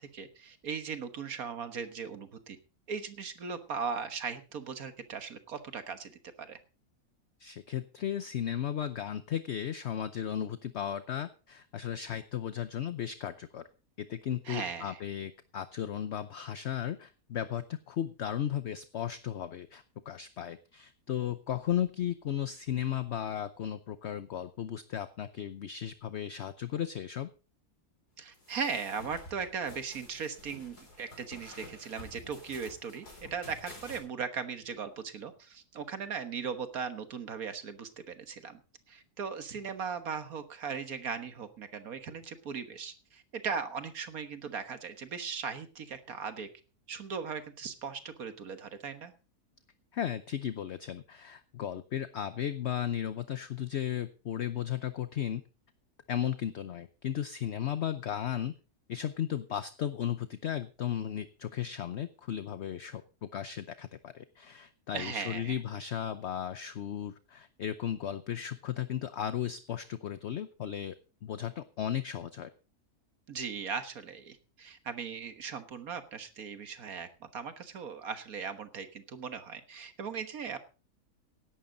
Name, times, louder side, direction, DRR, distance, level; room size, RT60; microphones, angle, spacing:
voice 1, 0.0-2.6 2.9-6.1 6.4-6.6 14.5-15.0 28.2-33.1 33.3-38.6 38.9-46.5 46.9-49.1 64.9-65.6 73.3-80.6, right 6 dB, 65° right, 9 dB, 1.8 m, -38 dB
voice 2, 7.4-13.6 14.0-27.3 49.9-55.4 56.1-58.5 58.9-70.9 71.2-72.5, left 10 dB, 55° left, 12 dB, 0.9 m, -35 dB
sound 1, 28.3-34.0, left 1 dB, 85° left, 5.8 m, -50 dB
16.0 x 11.5 x 3.9 m, 0.34 s
omnidirectional pair, 1.6 m